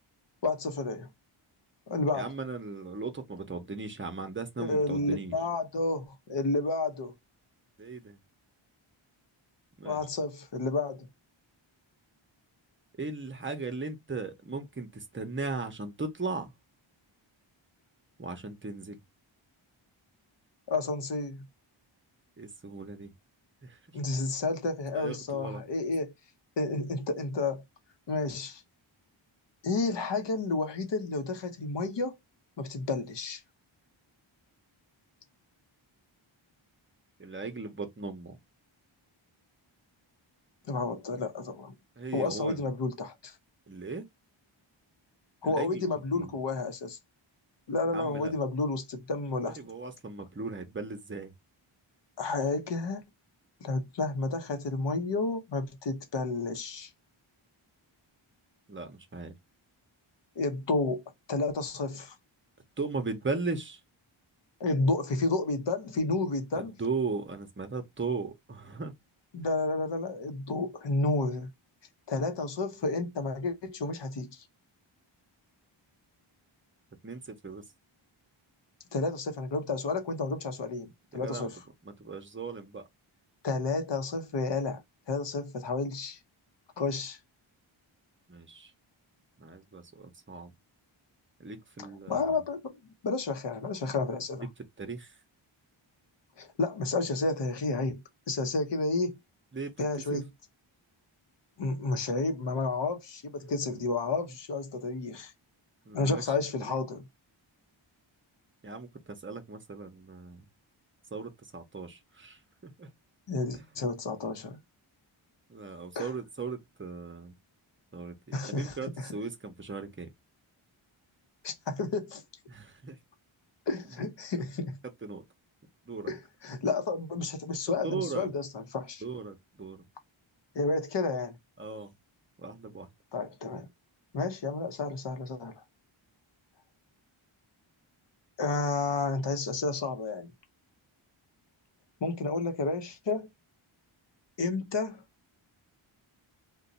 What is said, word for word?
واحد صفر ليا. اللي يا بعده. عم انا ال- القطط ما بتعضنيش يا عم، عندها اسنان ما اللي بتعضنيش. بعده. اللي بعده. ده ايه ده؟ واحد ماشي. صفر اللي بعده. ايه الحاجة اللي انت ممكن تستناها عشان تطلع وعشان تنزل؟ اسانسير. ايه السهولة دي؟ انت سألت تافه قوي اختي الصراحة، غلط. ايه ايه. إيه- انت انت ماشي. ايه الحاجة الوحيدة اللي لو دخلت المية ما بتتبلش؟ العجل في بطن امه. غلط، لا طبعا. هو هي اصلا هو اوريدي ال- مبلول تحت. الايه؟ هو العجل اوريدي في بطن مبلول امه. جواها اساسا. لا لا يا لا، هو عم اوريدي لا. مبلول وسط الدم طيب ولحم. هو اصلا مبلول، هيتبل ازاي؟ حاجة لو مهما دخلت المية ما بتتبلش. لا مش عارف. الضوء. ثلاثة صفر. الضوء ما بيتبلش؟ الضوء، في في ضوء بيتبل، في نور بيتبل. الضوء انا سمعتها الضوء. لا لا لا لا لا، الضوء النور. ثلاثة صفر، انت ما جيتش ومش هتيجي. اتنين صفر بس. ثلاثة صفر، انا جاوبت على سؤالك وانت ما جاوبتش على سؤالين. يا ثلاثة جدع ما صفر. تبقى- ما تبقاش ظالم بقى. ثلاثة صفر يا قلع، ثلاثة صفر، ما تحاولش. خش. ماشي. انا عايز بقى سؤال صعب. ليك في ال ما- ما- ما- بلاش رخامة، بلاش رخامة في الأسئلة. ليك في التاريخ. لا ما اسألش أسئلة تاريخية، عيب. اسأل أسئلة كده إيه. ليه فيها بتتكسف؟ شوية. م- مش عيب، ما ما اعرفش يبقى تكسف دي، ما اعرفش قصد تاريخ. انا شخص مالكش في عايش في التاريخ. الحاضر. يا عم كنت أسألك مثلا آه، ثورة تسعتاشر. هي دي سنة تسعتاشر. لا، أو ثورة ثورة آه، ثورة إيه؟ تأميم قناة السويس كان في شهر كام؟ مش عارف. خدت نقطة. دورك. لا طب مش هت... مش سؤال ده، مش السؤال دورك. ده اصلا ما ينفعش. دورك دورك. هي بقت كده يعني. اه. واحدة بواحدة. طيب تمام. ماشي يا عم، لا سهلة سهلة سهلة. آه، انت عايز اسئلة صعبة يعني. ممكن اقول لك يا باشا. امتى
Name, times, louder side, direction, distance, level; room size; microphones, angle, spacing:
voice 1, 0.4-1.1 1.9-2.3 4.6-7.1 9.8-11.1 20.7-21.4 23.9-26.1 26.6-27.6 28.1-28.6 29.6-32.2 32.6-33.4 40.7-41.7 42.1-43.3 45.4-47.0 47.7-49.6 52.2-53.0 53.6-56.9 60.4-61.0 61.3-62.2 64.6-66.7 69.3-71.5 72.1-74.4 78.9-81.6 83.4-84.8 85.1-86.2 86.8-87.2 91.8-92.8 93.0-94.5 96.4-99.2 99.8-100.3 101.6-105.3 105.9-107.1 113.3-114.6 115.9-116.1 118.3-119.2 121.4-122.2 123.7-124.8 126.1-129.0 130.5-131.4 133.1-133.7 134.1-135.6 138.4-140.3 142.0-143.3 144.4-145.0, left 3 dB, 55° left, 0.8 m, -31 dB
voice 2, 2.1-5.3 7.8-8.2 9.8-10.0 13.0-16.5 18.2-19.0 22.4-23.1 23.6-23.8 24.9-25.6 37.2-38.4 42.0-42.6 43.7-44.0 45.4-45.8 46.1-46.3 47.9-48.3 49.6-51.3 58.7-59.3 62.8-63.8 66.5-68.9 77.0-77.6 81.1-81.5 81.8-82.8 88.3-88.7 89.4-90.5 91.4-92.4 94.8-95.1 99.5-99.7 100.1-100.2 105.9-106.2 106.6-106.8 108.6-108.9 109.2-110.5 111.1-112.9 113.5-113.6 115.5-117.3 117.9-120.1 122.5-123.0 124.3-124.4 125.0-125.2 125.9-126.1 127.7-128.3 129.0-129.8 131.6-131.9 132.4-132.9, right 4 dB, 25° right, 0.7 m, -37 dB
2.6 x 2.2 x 3.9 m
wide cardioid pair, 75°, 50 cm